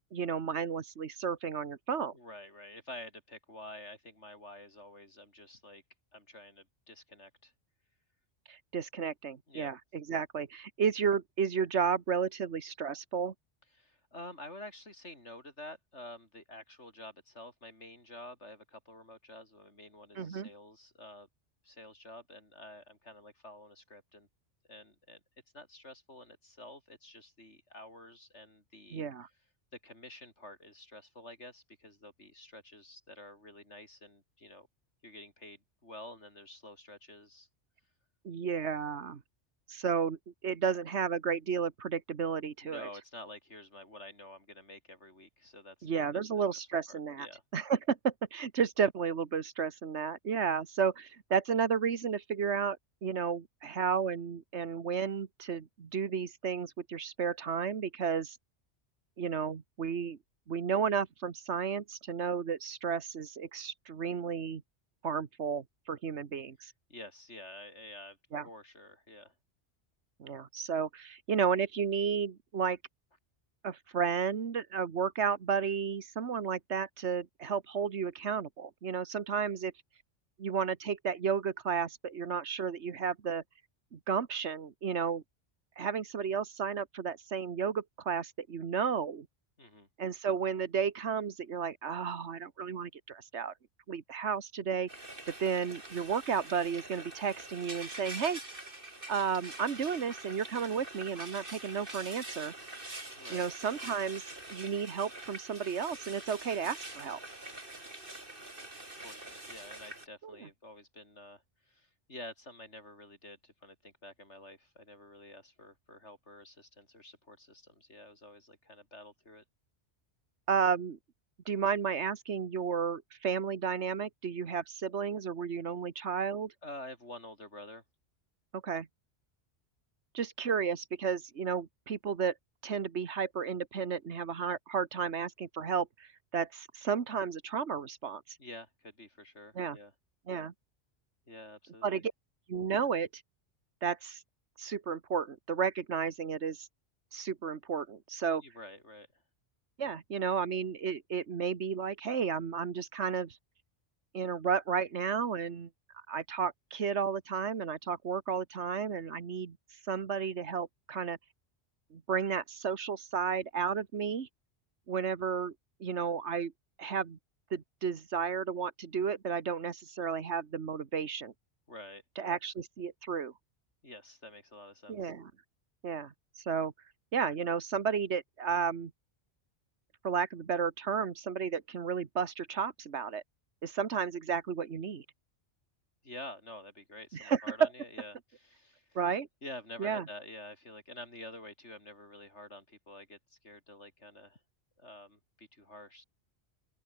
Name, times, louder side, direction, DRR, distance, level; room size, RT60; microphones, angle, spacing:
voice 1, 0.1-2.1 8.5-13.3 20.1-20.5 28.9-29.3 38.2-39.2 39.7-40.2 40.4-42.9 45.8-47.3 47.5-58.4 59.2-60.2 60.5-64.6 65.0-66.7 68.3-68.5 70.2-72.8 73.6-79.7 80.4-83.4 83.9-85.2 85.8-89.3 90.0-93.5 93.9-94.9 95.3-98.4 99.1-102.5 103.3-104.2 104.5-107.2 110.2-110.3 120.5-121.0 121.5-126.5 128.5-128.9 130.1-132.3 132.6-138.2 139.5-139.8 140.3-140.5 141.8-142.1 142.5-143.1 143.8-144.2 144.6-146.7 147.1-148.4 149.8-153.4 154.1-155.7 156.1-159.6 159.9-161.2 161.9-164.3 164.9-165.5 165.8-166.5 166.8-167.2 167.5-171.3 172.2-173.3 174.9-175.3 175.8-176.1 176.4-176.7 177.1-178.9 180.0-183.2 183.6-185.0 187.1-187.7 188.9-189.3 189.8-190.1, right 6 dB, 70° right, 1.6 m, -32 dB
voice 2, 2.1-5.8 6.1-7.5 9.5-9.7 13.8-21.3 21.6-24.3 24.7-25.2 25.5-29.0 29.8-34.7 35.0-37.5 42.6-46.0 46.9-47.4 66.9-68.2 68.4-69.3 89.6-89.9 103.2-103.5 109.0-119.4 126.6-127.8 138.4-139.9 141.3-142.0 148.3-149.1 171.7-172.0 173.8-175.1 186.0-189.0 189.4-194.4 194.8-196.0, left 1 dB, 75° left, 7.6 m, -49 dB
Frying (food), 94.9-110.1, right 2 dB, 50° right, 5.1 m, -45 dB
open air
omnidirectional pair, 1.2 m